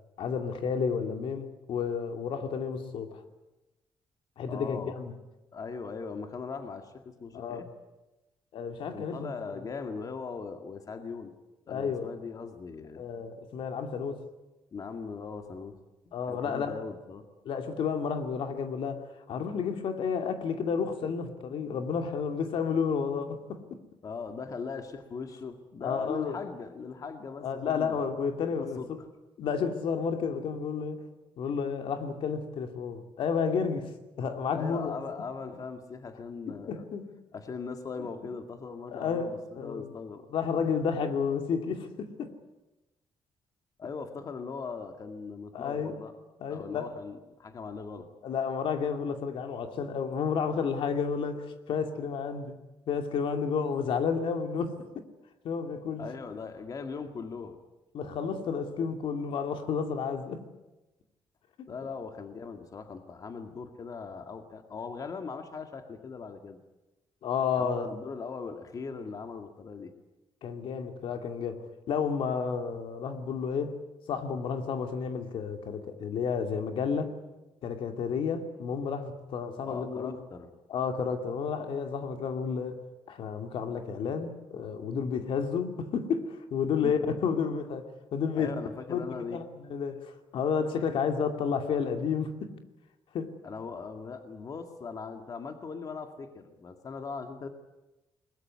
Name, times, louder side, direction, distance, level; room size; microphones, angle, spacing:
voice 1, 0.2-3.2 4.4-5.1 7.3-7.6 8.5-9.6 11.7-12.1 12.9-14.2 16.1-16.8 17.4-19.0 19.3-23.8 25.8-26.4 27.4-29.0 29.4-31.0 31.4-33.9 34.2-35.0 36.5-37.1 38.9-39.9 40.3-42.3 45.5-45.9 46.4-46.9 48.2-52.5 52.9-54.8 55.4-56.1 57.9-60.4 61.6-61.7 67.2-67.9 70.4-73.7 74.1-77.1 77.6-80.2 80.7-82.8 83.1-88.5 88.9-92.5 93.1-93.3, left 6 dB, 75° left, 2.5 m, -31 dB
voice 2, 4.5-4.9 5.5-7.7 8.9-11.3 11.7-13.0 14.7-15.8 16.1-17.2 24.0-28.1 28.6-28.9 34.5-36.8 37.3-40.3 43.8-46.2 46.5-48.1 56.0-57.6 61.7-66.6 67.5-69.9 79.7-80.5 86.8-86.9 88.3-89.4 93.4-97.5, left 5 dB, 40° left, 2.1 m, -40 dB
21.5 x 21.5 x 9.7 m
cardioid pair, 140°, 9 cm